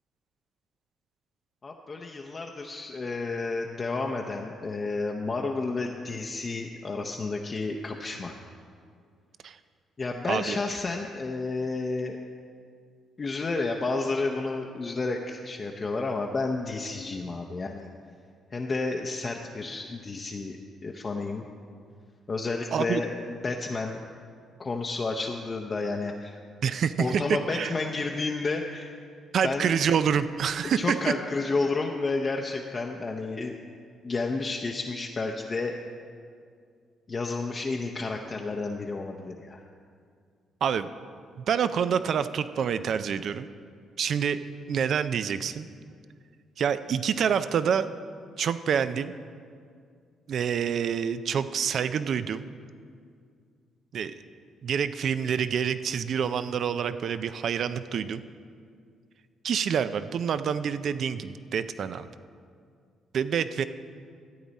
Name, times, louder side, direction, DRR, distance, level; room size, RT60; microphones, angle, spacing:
voice 1, 1.6-8.4 10.0-12.2 13.2-17.9 18.5-21.4 22.3-24.0 24.6-26.4 27.0-29.0 29.4-29.7 30.8-33.5 34.0-35.7 37.1-39.6, left 3 dB, 35° left, 1 dB, 0.7 m, -31 dB
voice 2, 26.6-27.2 27.5-27.7 29.3-30.8 40.6-40.9 41.5-43.5 44.0-44.4 44.7-45.7 46.6-47.9 48.4-49.1 50.3-52.4 53.9-54.1 54.6-58.2 59.4-62.1 63.1-63.6, right 7 dB, 60° right, 13 dB, 0.4 m, -27 dB
14.0 x 8.7 x 4.1 m, 2.2 s
cardioid pair, 90°, 0 cm